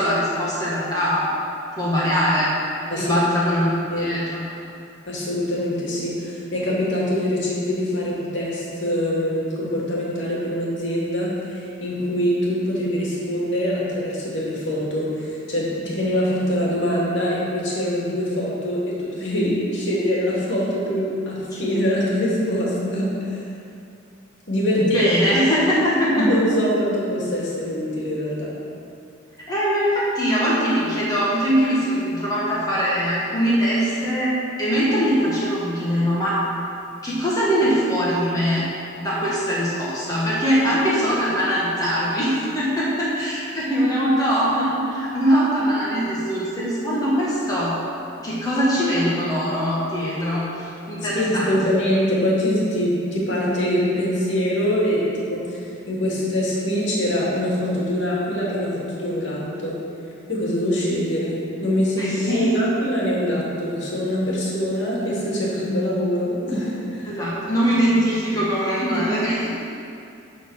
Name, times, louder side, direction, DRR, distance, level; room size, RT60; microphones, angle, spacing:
voice 1, 0.0-1.3 1.8-2.6 2.9-3.7 4.0-4.5 24.9-26.3 29.5-36.5 37.0-38.7 39.0-47.9 48.2-51.5 62.0-62.6 67.1-69.5, equal, 20° left, -8 dB, 1.6 m, -22 dB
voice 2, 2.9-3.2 3.9-4.1 5.1-23.5 24.5-25.2 25.5-25.6 26.2-28.6 51.1-59.8 60.3-67.2 68.8-69.1, equal, 65° left, -5 dB, 2.4 m, -24 dB
12.0 x 4.3 x 6.5 m, 2.5 s
head